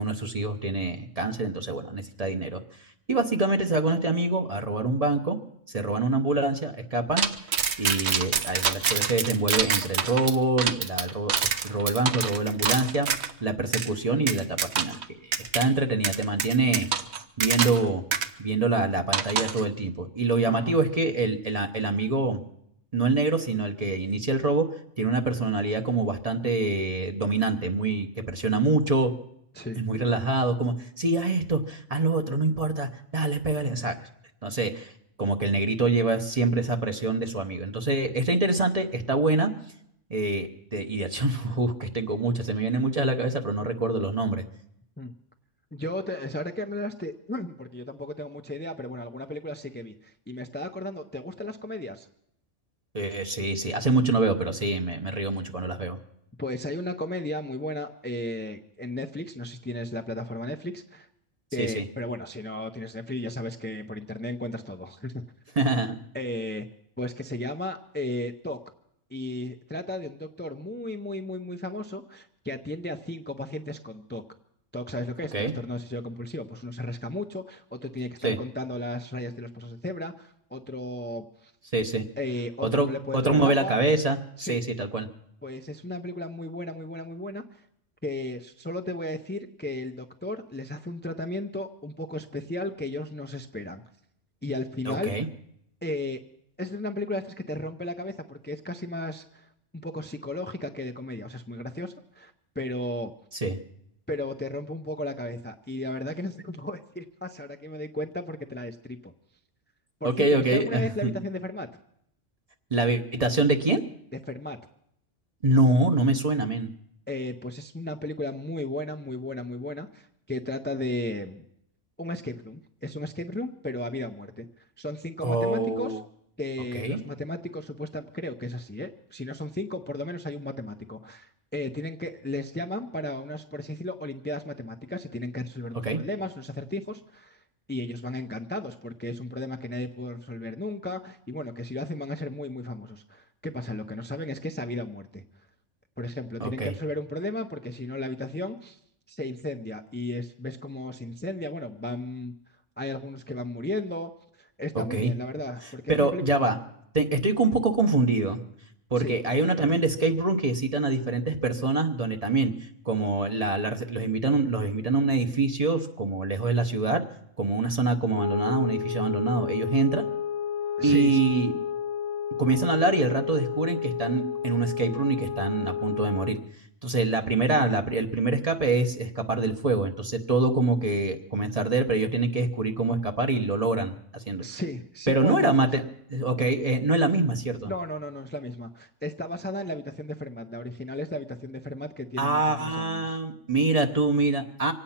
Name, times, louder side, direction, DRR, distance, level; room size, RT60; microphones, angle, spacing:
voice 1, 0.0-2.6 3.1-5.4 5.7-7.2 7.8-11.3 11.6-13.1 13.4-16.9 17.4-18.0 18.4-22.4 22.9-24.7 25.0-29.1 29.8-33.9 34.4-34.9 35.2-39.5 40.1-44.4 52.9-56.0 61.6-61.8 65.6-66.0 75.3-75.5 78.2-78.4 81.7-82.0 82.6-82.9 83.1-85.1 94.9-95.3 103.4-103.6 110.0-111.1 112.7-113.8 115.4-116.7 125.2-126.0 126.7-127.0 135.8-136.0 146.4-146.7 154.7-155.1 155.9-156.6 156.9-158.4 158.9-162.5 162.8-167.0 167.4-170.0 170.8-171.5 172.4-176.4 176.8-184.4 185.1-185.8 186.1-187.7 192.2-194.7, right 3 dB, 35° right, 5 dB, 0.9 m, -25 dB
sound 1, 7.2-13.3 13.7-13.9 14.3-15.0 15.3-15.6 16.0-17.8 18.1-18.3 19.1-19.6, right 7 dB, 65° right, 1.1 m, -26 dB
voice 2, 45.7-52.1 56.4-61.1 61.5-65.2 66.1-66.7 67.0-68.6 69.1-74.2 74.7-81.5 82.2-83.7 84.4-84.6 85.4-87.6 88.0-93.8 94.4-95.1 95.8-96.2 96.6-99.5 99.7-103.1 104.1-109.1 110.0-111.7 114.3-114.6 117.1-121.4 122.0-124.5 124.8-126.0 126.4-137.4 137.7-145.2 146.0-148.8 149.1-152.3 152.8-154.1 154.4-156.2 159.0-159.1 170.8-171.2 184.4-185.7 187.7-193.1, left 1 dB, 15° left, 6 dB, 0.4 m, -34 dB
sound 2, 168.1-176.5, left 8 dB, 90° left, 1.2 m, -31 dB
25.0 x 8.9 x 5.7 m, 0.72 s
omnidirectional pair, 1.3 m